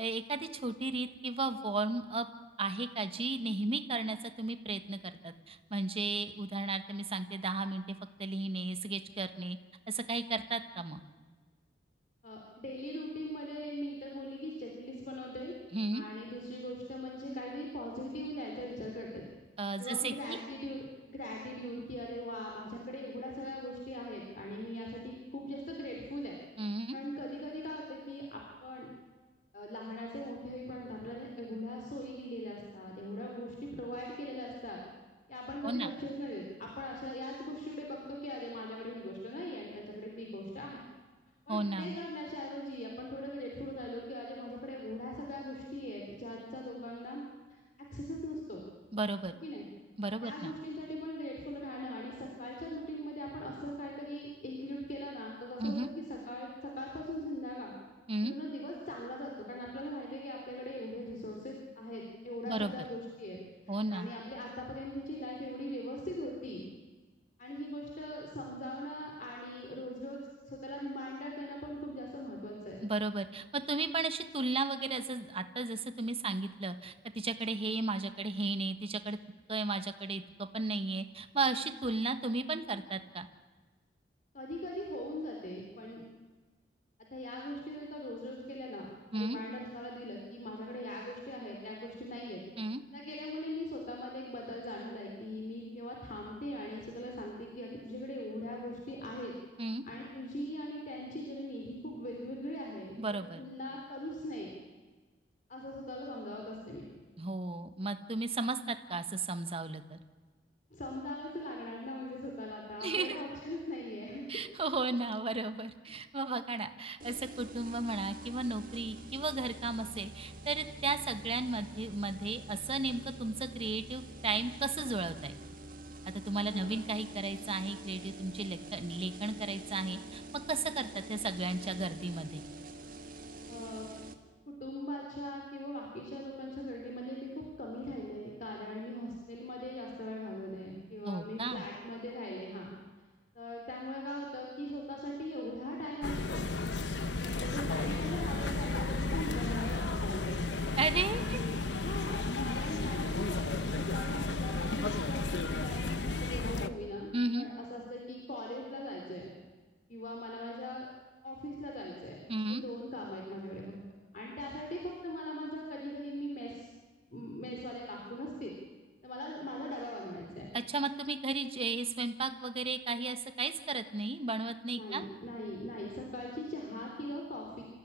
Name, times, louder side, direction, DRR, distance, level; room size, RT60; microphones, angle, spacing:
voice 1, 0.0-2.3 2.6-9.6 9.9-11.0 15.7-16.1 19.6-20.4 26.6-27.0 35.6-35.9 41.5-42.0 48.9-49.3 50.0-50.5 55.6-55.9 58.1-58.3 62.4-62.7 63.7-64.1 72.8-79.2 79.5-83.3 89.1-89.4 92.6-92.8 99.6-99.8 103.0-103.4 107.2-110.0 112.8-113.2 114.3-125.4 126.3-130.2 130.5-132.4 141.0-141.6 150.8-151.4 157.1-157.5 162.3-162.6 170.5-175.1, right 3 dB, 35° right, 9 dB, 1.4 m, -34 dB
voice 2, 12.2-15.6 15.9-19.2 19.8-26.4 26.9-28.9 29.5-34.8 35.3-40.8 41.5-47.2 47.5-47.6 47.9-48.6 49.3-49.7 50.2-57.7 58.2-63.4 63.6-66.6 67.4-72.8 84.3-86.0 87.1-92.4 92.9-99.3 99.8-104.5 105.5-106.8 110.7-114.4 126.5-126.7 133.5-133.9 134.5-142.7 143.3-146.5 147.2-150.5 151.1-159.3 159.9-160.9 161.2-162.2 162.5-163.7 164.1-166.7 167.1-168.5 169.0-170.5 174.7-177.6, left 1 dB, 45° left, 1 dB, 3.4 m, -41 dB
sound 1, 117.0-134.1, right 2 dB, 55° right, 2.1 m, -47 dB
sound 2, 146.0-156.7, left 3 dB, 80° left, 1.0 m, -33 dB
27.0 x 15.5 x 9.8 m, 1.4 s
head